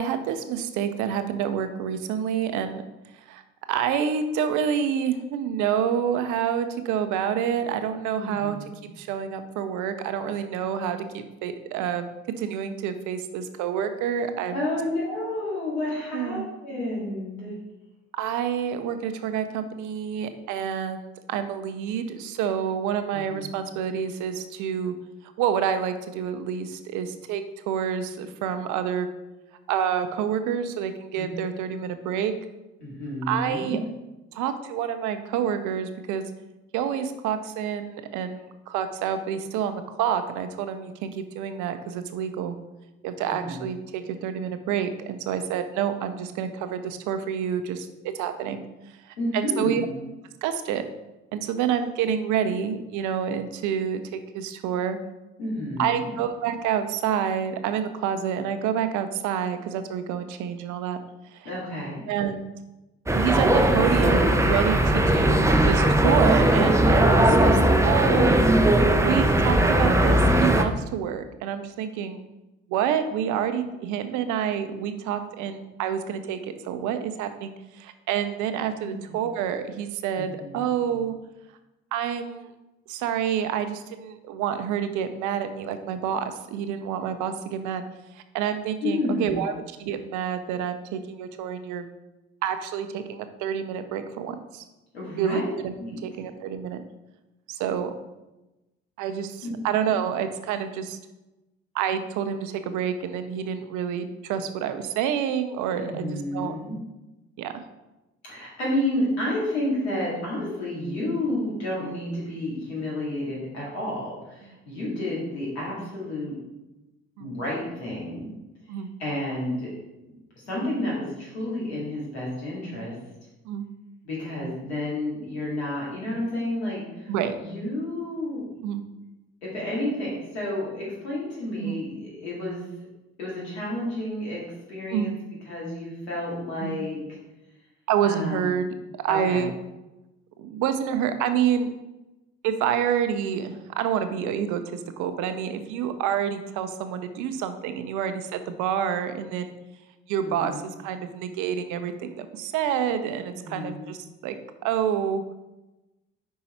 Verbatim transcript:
I had this mistake that happened at work recently, and I don't really know how to go about it. I don't know how to Mhm. keep showing up for work. I don't really know how to keep fa- um, continuing to face this coworker. I'm Oh, no. What yeah. happened? I work at a tour guide company and I'm a lead. So, one of my Mhm. responsibilities is to, well, what I like to do at least is take tours from other uh, coworkers so they can get their thirty minute break. I Mhm. talked to one of my coworkers because he always clocks in and clocks out, but he's still on the clock. And I told him, you can't keep doing that because it's illegal. You have to Mhm. actually take your thirty minute break. And so I said, no, I'm just going to cover this tour for you. Just it's happening. And so we Mhm. discussed it. And so then I'm getting ready, you know, eh, to take his tour. I Mhm. go back outside. I'm in the closet and I go back outside because that's where we go and change and all that. Okay. And he's on the podium ready to do his tour, and he says, "Oh, we talked about this. He wants to work." And I'm just thinking, "What? We already him and I, we talked and I was gonna take it. So what is happening?" And then after the Mhm. tour, he said, Mhm. "Oh, I'm sorry. I just didn't want her to get mad at me like my boss. He didn't want my boss to get mad." And I'm thinking, "Okay, why Mm. would she get mad that I'm taking your tour and you're actually taking a thirty minute break for once? You're Right. legitimately taking a thirty minute." So, I just I don't Mhm. know, it's kind of just I told him to take a break, and then he didn't really trust what I was saying, or I just don't Mhm. yeah. I mean, I think that honestly, you don't need to be humiliated at all. You did the absolute Mm, right thing mhm, and something that was truly in his best interest. mhm. Because then you're not, you know what I'm saying? Like, Right. you Mhm, if anything, so explain to mhm, me, it was it was a challenging mhm, experience because you felt mhm. like, I wasn't um heard. I okay. wasn't heard. I mean, if I already I don't wanna be egotistical, but I mean, if you already tell someone to do something and you already set the bar and then your boss Mhm, is kind of negating everything that was said and it's kind of mhm, just like, "Oh,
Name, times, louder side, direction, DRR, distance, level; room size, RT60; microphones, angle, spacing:
voice 1, 0.0-2.8 3.3-3.4 3.7-8.6 9.0-14.6 16.1-16.5 18.1-24.9 25.4-29.1 29.7-32.3 33.3-33.8 34.3-36.3 36.7-42.6 43.0-48.6 49.1-49.8 50.4-50.8 51.3-54.0 54.3-55.0 55.8-61.0 61.3-61.5 62.1-62.4 63.1-67.5 67.8-68.3 68.9-72.2 72.7-81.1 81.9-82.5 82.9-87.8 88.3-89.5 89.8-91.9 92.4-94.6 95.2-95.7 96.0-96.8 97.5-97.9 99.0-101.0 101.7-106.0 106.3-106.6 107.4-107.5 117.2-117.3 118.7-118.9 120.8-120.9 123.5-123.7 127.1-127.4 128.6-128.8 131.6-131.8 134.9-135.1 136.6-136.8 137.9-138.7 139.0-139.5 140.4-141.7 142.4-144.6 145.0-149.5 150.1-154.4 154.6-155.2, right 8 dB, 65° right, 9 dB, 0.7 m, -28 dB
voice 2, 8.2-8.8 14.5-17.5 23.1-23.6 31.1-31.3 32.8-33.8 43.2-43.6 49.2-49.9 55.4-56.1 61.4-62.1 67.2-67.7 78.8-79.2 80.2-80.6 88.8-89.5 94.9-95.5 95.8-96.0 99.4-99.5 105.7-106.8 108.2-116.4 117.2-118.3 118.7-119.7 120.5-123.0 124.0-128.5 129.4-132.6 133.2-134.4 134.7-135.1 135.5-137.0 138.0-138.6 139.1-139.4 150.2-150.6 153.3-153.9, left 1 dB, 85° left, -5 dB, 2.1 m, -30 dB
sound 1, 63.1-70.6, right 1 dB, 10° right, 0.6 m, -19 dB
5.4 x 4.7 x 4.2 m, 1.0 s
hypercardioid pair, 55°, 32 cm